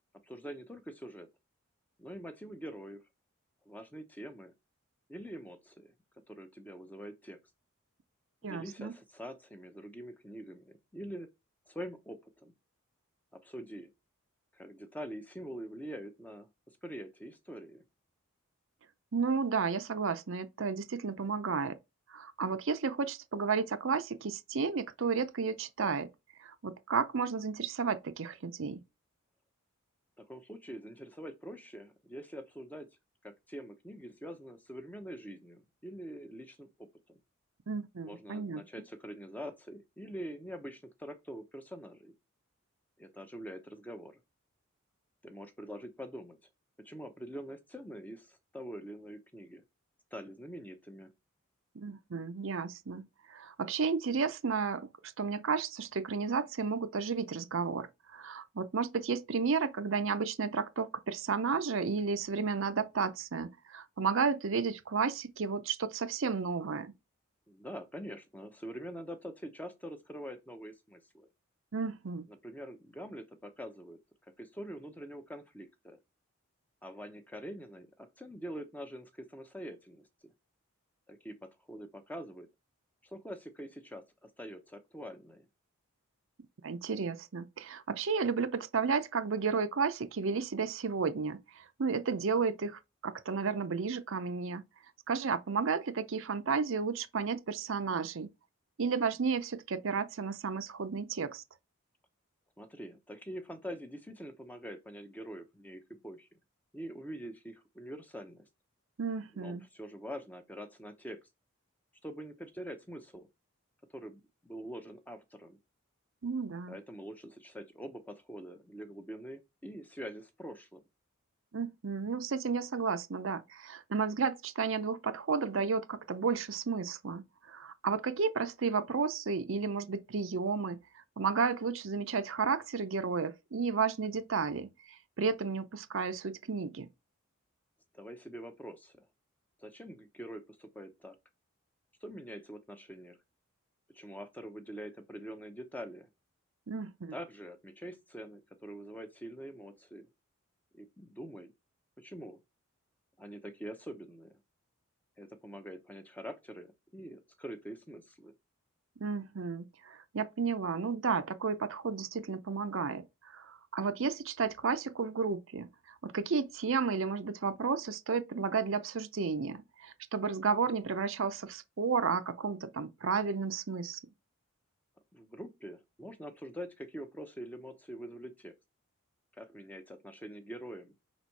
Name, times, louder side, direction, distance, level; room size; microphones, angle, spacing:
voice 1, 0.2-1.3 2.0-3.0 3.7-4.5 5.1-5.9 6.3-7.4 8.4-11.3 11.7-12.5 13.3-13.9 14.5-17.8 30.2-32.9 33.2-37.2 38.0-42.1 43.0-44.2 45.2-46.4 46.8-49.6 50.1-51.1 67.5-71.3 72.3-76.0 76.8-80.3 81.1-82.5 83.0-85.5 102.6-106.3 106.7-108.5 109.3-111.2 112.0-113.3 113.9-115.6 116.7-120.8 137.9-139.1 139.6-141.2 142.0-143.2 143.9-146.1 147.1-150.1 150.7-151.5 152.0-152.4 153.2-154.4 155.2-158.3 175.1-178.5 179.3-180.9, equal, 10° left, 0.7 m, -45 dB
voice 2, 8.4-8.9 19.1-21.8 22.1-26.1 26.4-28.8 37.7-38.6 51.8-54.9 55.2-66.9 71.7-72.2 86.6-94.7 95.1-98.3 98.8-101.4 109.0-109.7 116.2-116.8 121.5-136.9 146.7-147.1 159.0-165.7 166.0-174.0, right 5 dB, 60° right, 0.6 m, -32 dB
5.3 x 4.2 x 4.6 m
head